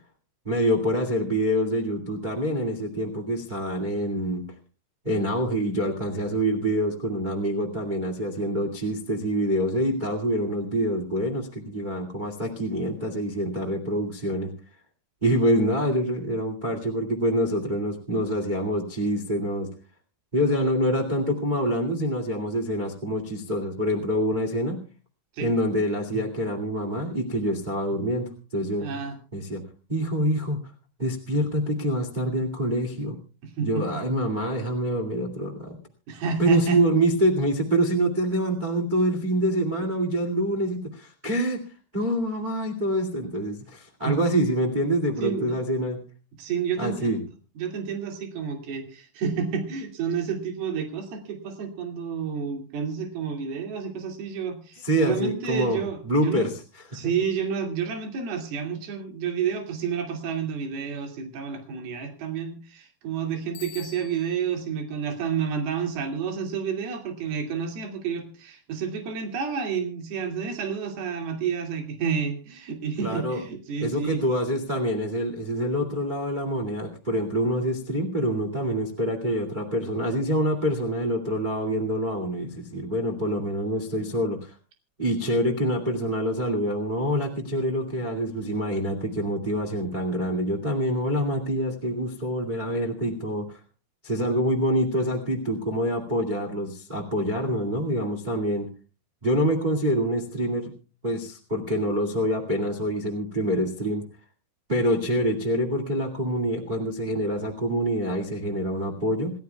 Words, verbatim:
Me dio por hacer videos de YouTube también en ese tiempo que estaban en, en auge y yo alcancé a subir videos con un amigo también así haciendo chistes y videos editados, subieron unos videos buenos que llegaban como hasta quinientas seiscientas reproducciones. Y pues nada, yo re- era un parche porque pues nosotros nos, nos hacíamos chistes, nos... Y o sea, no, no era tanto como hablando, sino hacíamos escenas como chistosas. Por ejemplo, hubo una escena en ¿Sí? donde él hacía que era mi mamá y que yo estaba durmiendo. Entonces yo Ah. decía, hijo, hijo, despiértate que vas tarde al colegio. Yo, ay, mamá, déjame dormir otro rato. Pero si dormiste, me dice, pero si no te has levantado en todo el fin de semana, hoy ya es lunes y todo. ¿Qué? No, mamá, y todo esto. Entonces, algo así, si me entiendes, de pronto Sí, esa escena sí, yo te entiendo, así. yo te entiendo así como que son ese tipo de cosas que pasan cuando, cuando haces como videos y cosas así. Yo, Sí, yo así realmente, como yo, yo no, bloopers. sí, yo no, yo realmente no hacía mucho yo videos, pues sí me la pasaba viendo videos y estaba en las comunidades también, como de gente que hacía videos y me, con- hasta me mandaban saludos en sus videos porque me conocían, porque yo, yo siempre comentaba y decían, "Eh, saludos a Matías", y que- Claro, sí, eso que tú sí. haces también es el, ese es el otro lado de la moneda. Por ejemplo, uno hace stream, pero uno también espera que haya otra persona, así sea una persona del otro lado viéndolo a uno y decir, bueno, por lo menos no estoy solo. Y chévere que una persona lo salude a uno, hola, qué chévere lo que haces, pues imagínate qué motivación tan grande. Yo también, hola Matías, qué gusto volver a verte y todo. Pues es algo muy bonito esa actitud como de apoyarlos, apoyarnos, ¿no? Digamos también, yo no me considero un streamer, pues porque no lo soy, apenas hoy hice mi primer stream, pero chévere, chévere porque la comunidad, cuando se genera esa comunidad y se genera un apoyo.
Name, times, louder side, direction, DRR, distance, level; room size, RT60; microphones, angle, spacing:
voice 1, 0.4-4.4 5.0-14.5 15.2-19.7 20.3-24.8 25.4-29.0 29.3-29.6 29.9-30.6 31.0-33.2 33.6-35.8 36.4-41.6 41.9-46.0 46.8-47.2 54.8-57.1 73.0-73.4 73.8-84.5 85.0-93.6 94.0-98.7 99.2-100.7 101.0-104.0 104.7-109.3, equal, 20° right, 2 dB, 1.4 m, -26 dB
voice 2, 28.8-29.1 33.4-33.9 36.1-36.8 44.0-44.2 45.2-45.6 46.4-47.2 47.6-56.5 56.9-74.2, right 6 dB, 70° right, 3 dB, 4.3 m, -30 dB
Bicycle bell, 63.5-64.5, left 8 dB, 40° left, 4.9 m, -45 dB
28.0 x 14.0 x 2.3 m, 0.35 s
omnidirectional pair, 4.5 m